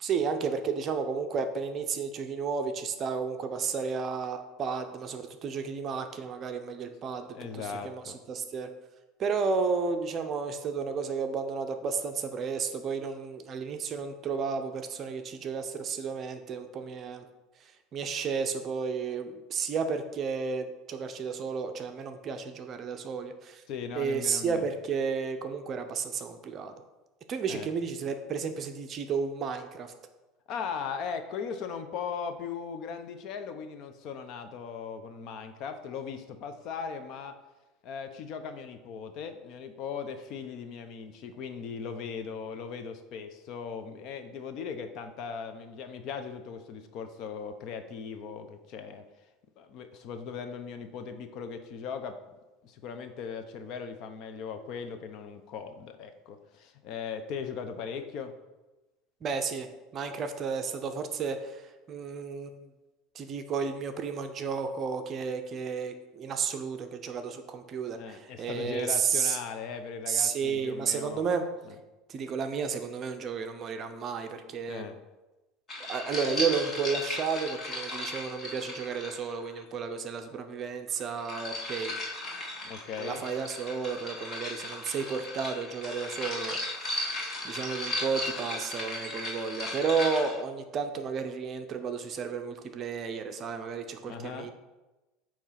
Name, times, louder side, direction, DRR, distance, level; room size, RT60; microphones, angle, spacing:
voice 1, 0.0-8.7 9.2-17.2 17.6-23.6 23.9-26.7 27.3-29.9 59.2-62.7 63.1-69.4 70.1-71.5 72.1-74.9 75.9-81.9 83.0-94.5, right 5 dB, 35° right, 7 dB, 0.7 m, -32 dB
voice 2, 7.2-8.2 23.7-24.7 27.5-27.7 30.5-37.3 37.8-49.0 49.6-52.2 52.6-58.3 68.0-71.3 74.7-75.0 82.6-83.2 94.1-94.5, left 6 dB, 50° left, 8 dB, 0.7 m, -38 dB
sound 1, 75.7-79.6 80.9-90.4, left 1 dB, 25° left, 1.9 m, -36 dB
8.5 x 3.1 x 5.8 m, 1.1 s
supercardioid pair, 145°, 0 cm